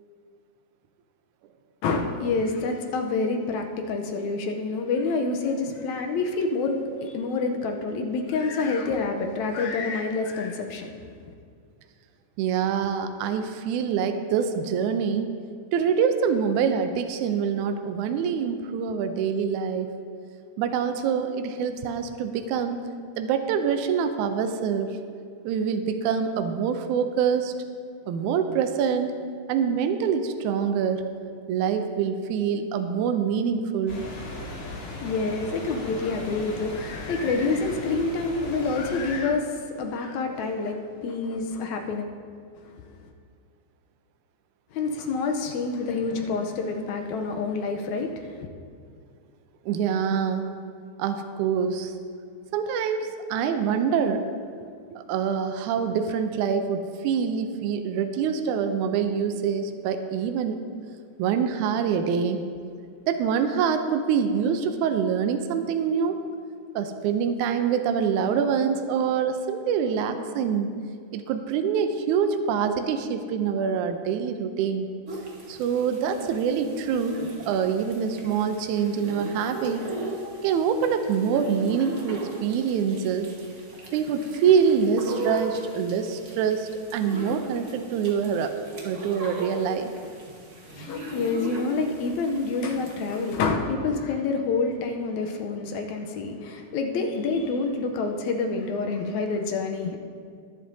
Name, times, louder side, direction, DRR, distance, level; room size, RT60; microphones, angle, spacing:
voice 1, 1.8-11.1 35.0-42.1 42.7-42.8 44.7-48.5 90.7-100.0, left 4 dB, 75° left, 4 dB, 2.0 m, -27 dB
voice 2, 12.4-15.3 15.7-19.9 20.6-22.8 23.2-25.0 25.4-27.5 28.1-29.1 29.5-31.0 31.5-34.1 49.7-50.5 51.0-51.9 52.5-54.2 54.9-60.6 61.2-62.4 63.1-66.2 66.8-70.7 71.1-74.9 75.5-77.2 77.5-79.9 80.4-83.3 83.9-88.5 88.8-89.9, right 7 dB, 80° right, 7 dB, 2.0 m, -25 dB
Wind through trees (loop), 33.9-39.2, left 2 dB, 50° left, 2.7 m, -37 dB
sound 1, 75.1-93.5, right 1 dB, 50° right, 0.9 m, -38 dB
21.0 x 7.6 x 2.7 m, 2.2 s
omnidirectional pair, 3.5 m